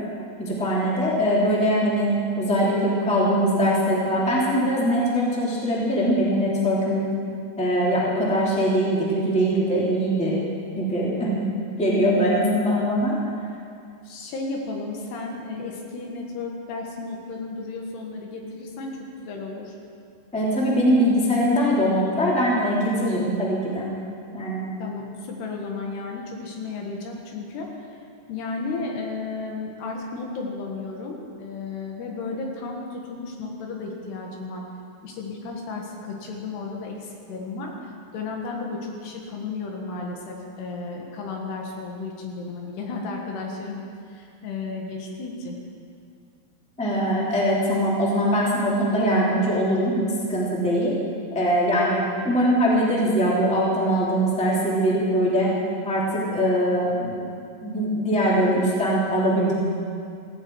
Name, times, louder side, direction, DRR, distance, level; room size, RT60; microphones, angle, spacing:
voice 1, 0.4-7.0 7.6-10.4 10.8-11.5 11.8-13.2 20.3-23.9 24.3-24.7 46.8-50.0 50.3-50.9 51.3-55.5 55.8-56.0 56.3-57.3 57.6-59.5, equal, ahead, -6 dB, 2.1 m, -22 dB
voice 2, 14.0-18.9 19.2-19.7 24.8-28.0 28.3-34.7 35.0-43.8 44.1-45.6, left 3 dB, 70° left, 0 dB, 3.5 m, -33 dB
17.5 x 16.5 x 4.7 m, 2.4 s
omnidirectional pair, 5.1 m